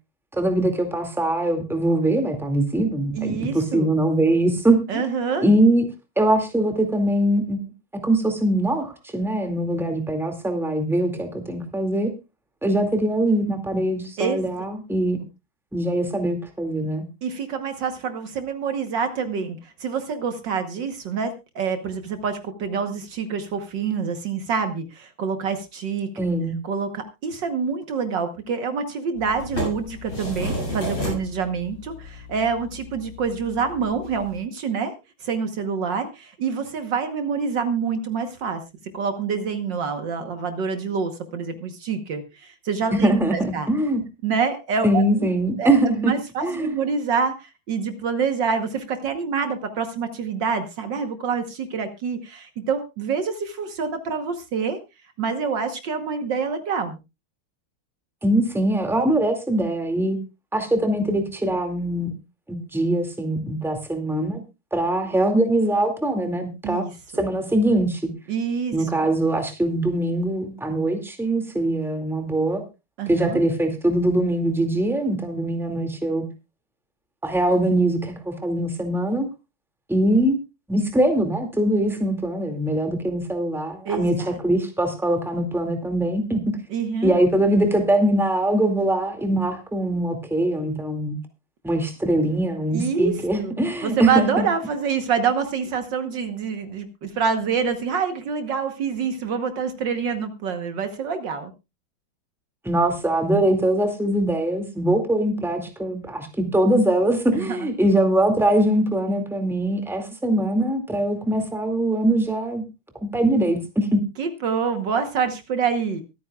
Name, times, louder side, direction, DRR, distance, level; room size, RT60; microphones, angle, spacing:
voice 1, 0.3-5.0 5.4-5.9 6.2-7.7 8.0-12.1 12.6-15.2 15.7-17.0 26.2-26.5 42.9-44.0 44.8-46.1 46.4-46.8 58.2-60.2 60.5-62.1 62.5-64.4 64.7-66.9 67.2-68.1 68.7-72.6 73.1-76.2 77.2-79.3 79.9-80.4 80.7-86.4 87.0-91.2 91.6-94.5 102.6-112.7 113.0-114.0, right 1 dB, ahead, 5 dB, 2.0 m, -22 dB
voice 2, 3.2-3.9 4.9-5.5 14.2-14.5 17.2-26.3 26.6-34.9 35.2-38.6 38.9-43.7 44.2-45.3 45.6-54.8 55.2-57.0 66.6-66.9 68.3-69.0 73.0-73.4 83.9-84.4 86.7-87.1 92.7-101.5 107.3-107.7 114.2-116.0, right 6 dB, 65° right, 8 dB, 1.8 m, -26 dB
sound 1, 29.2-34.4, equal, 60° left, 8.9 m, -33 dB
23.5 x 9.4 x 2.3 m, 0.26 s
omnidirectional pair, 2.2 m